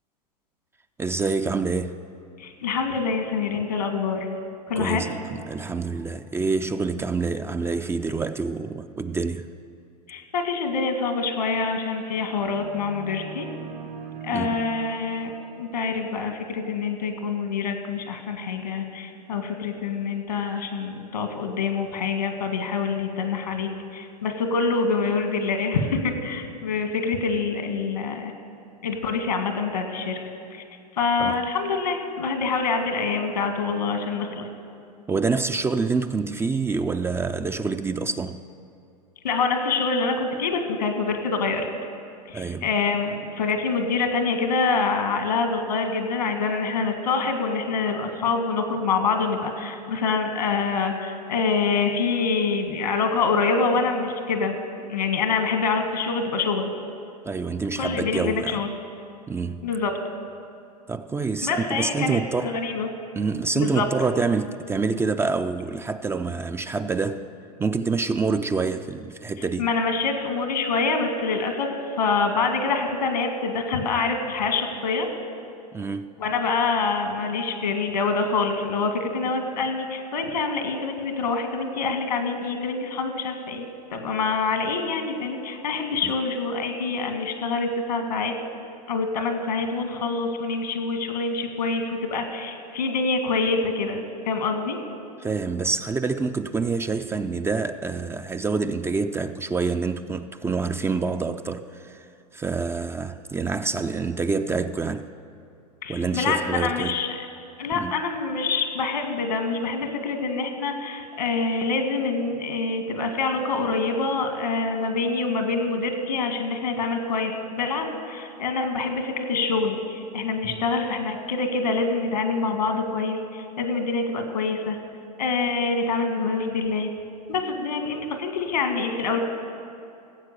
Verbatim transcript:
ازيك عامله ايه؟ الحمد لله يا سمير، انت إيه الاخبار؟ كله حلو. كويس، الحمد الحمد لله. ايه شغلك؟ عامله ايه عامله ايه فيه دلوقتي و... والدنيا؟ ما فيش، الدنيا صعبة شوية عشان في حوارات مع مديرتي. مم. آه، انت عارف بقى فكرة ان انت يكون مديرك مش احسن حاجة، او فكرة ان انت عشان تقف قدامه بحاجة فبيحاول يتنح عليك، بس كله بما يرضي الله. بفكرة ال ال البوليسي عامة بتاعت الشركة. اه، فالحمد لله الواحد بيحاول يعدي الأيام بتاعته والله عشان نخلص. هو ده نفس الشغل اللي انت كنت فيه ولا ده شغل جديد اصلا؟ لا، هو نفس الشغل اللي أنا كنت فيه بس كانت وظيفتي اتغيرت. ايوه. آم، فجات لي مديرة تانية كده، عقلها صغير جدا، عايزانا ان احنا نتصاحب وان احنا نبقى اصحاب ونخرج مع بعض ونبقى مثلا آه، آه، في علاقة قريبة، وانا مش كده. يعني انا بحب علاقة الشغل تبقى شغل، ايوه، انت مش حابه كل بيني الجو وبينك شغل. يعني. مم. بالظبط. طب كويس، بس انت هي بس انت كانت مضطر. غريبة. مم. بس انت بالظبط. مضطره تعمل تعملي كده بقى، او حتى لو ما مش حابه ده ممكن تمشي امورك شويه في ال- في الحته ما دي. انا مشيت اموري شوية بس للأسف، فبعد كده حسيت ان هي بتتدخل بقى، عارف، في الحياة الشخصية. مم. وانا بقى ماليش في الجو ده خالص، اللي هو فكره ان هو تسالني طب انتي عامله ايه، طب انتي بتروحي، طب انتي اهلك عاملين ايه، طب انتي اصحابك مش عارفه ايه، طب ما على ايه يعني، فاهمني؟ انا احب الشغل شغل، اجي نشتغل التسع ساعات او الثمان ساعات ونخلص ونمشي والشغل يمشي كويس وتبقى في دنيا كويسه كده، فاهم قصدي؟ فاهم، بس خلي بالك ممكن تكون هي شايفة ان ده آه، هيزود الانتاجية بتاعتكم شوية، ان انتوا تكون- تكونوا عارفين بعض اكتر، ف ينعكس على الانتاجية بتاعتكم يعني. ولا انت شايف بالعكس، حاجة انا غير كده؟ مش لا انا مم. مش بحب ده، مش بحب فكرة ان احنا آه لازم ان آه تبقى في علاقة قريبة آه ما بيني وما بين مديرتي عشان احنا نتعامل كويس. بالعكس، انا بحب فكرة الشغل. احنا بنشتغل فاحنا كده كده لازم نتعامل مع بعض كويس، لازم الدنيا تبقى كويسة، آه نتعامل بما يرضي الله. بس الدنيا انت اصل انت ليكي عندي ايه في الاول؟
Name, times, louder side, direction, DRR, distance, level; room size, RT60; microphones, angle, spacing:
voice 1, 1.0-2.1 4.8-9.5 14.3-14.7 31.2-31.4 35.1-38.4 42.3-42.7 57.2-58.6 59.3-59.7 60.9-62.6 63.1-67.2 67.6-69.7 75.7-76.1 86.0-86.2 95.2-102.1 102.3-105.1 105.9-107.0 107.7-108.0 120.4-120.6, right 4 dB, 10° right, 9 dB, 0.4 m, -27 dB
voice 2, 2.4-4.3 4.7-5.1 10.1-13.5 14.2-15.3 15.6-28.3 28.8-30.2 30.5-30.6 31.0-34.5 39.2-41.7 42.3-54.5 54.9-56.7 57.8-58.7 59.6-59.9 61.4-62.9 63.5-63.9 69.6-71.7 72.0-75.1 76.2-88.3 88.9-94.8 105.8-107.1 107.6-124.8 125.2-126.9 127.3-129.2, left 4 dB, 80° left, 5 dB, 1.9 m, -26 dB
sound 1, 12.0-16.0, right 6 dB, 85° right, 3.3 m, -41 dB
17.0 x 8.1 x 6.8 m, 2.6 s
hypercardioid pair, 95°, 21 cm